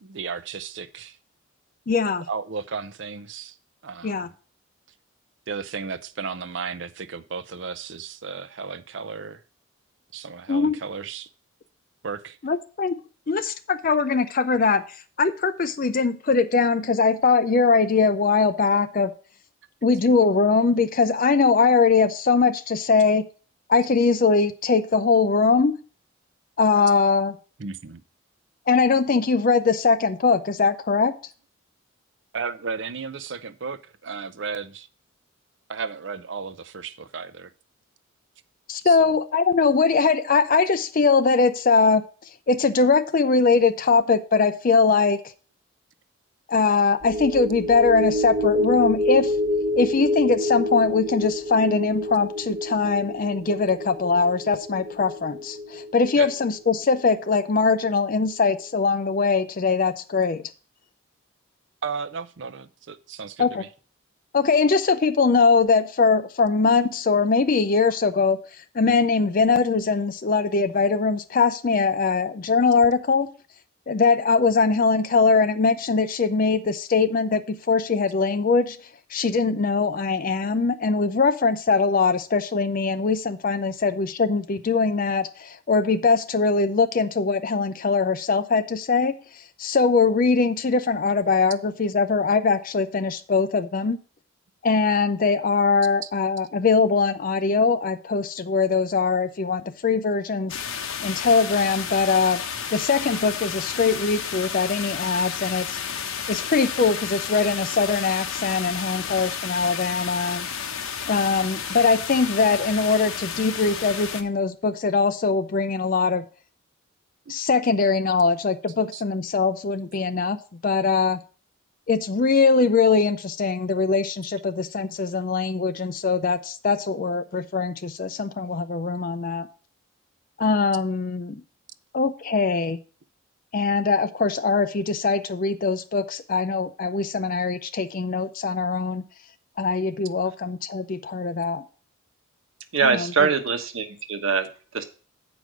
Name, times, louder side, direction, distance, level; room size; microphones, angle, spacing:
voice 1, 0.0-1.2 2.3-3.6 3.8-4.3 5.5-9.4 10.1-11.3 12.0-12.4 27.6-28.0 32.3-34.9 35.7-37.5 38.8-39.1 56.2-56.3 61.8-63.7 96.0-96.1 117.3-117.4 118.9-119.0, right 5 dB, 60° right, 0.6 m, -34 dB
voice 2, 1.9-2.3 4.0-4.3 10.5-10.8 12.4-13.0 13.3-19.1 19.8-23.2 23.7-25.8 26.6-27.4 28.7-31.1 38.7-45.2 46.5-49.4 49.7-60.4 63.4-63.6 64.3-73.3 73.9-94.0 94.6-100.6 101.0-102.4 102.7-105.8 106.3-110.5 111.1-116.2 117.3-120.4 120.6-121.2 121.9-129.5 130.4-131.4 131.9-132.8 133.5-139.0 139.6-141.6 142.8-143.1, left 4 dB, 40° left, 0.4 m, -21 dB
sound 1, 47.0-57.6 58.0-58.1, left 1 dB, 40° right, 1.0 m, -28 dB
sound 2, 100.5-114.2, left 7 dB, 85° left, 1.0 m, -32 dB
voice 3, 142.7-144.8, right 5 dB, 75° right, 1.1 m, -23 dB
7.9 x 5.1 x 6.1 m
head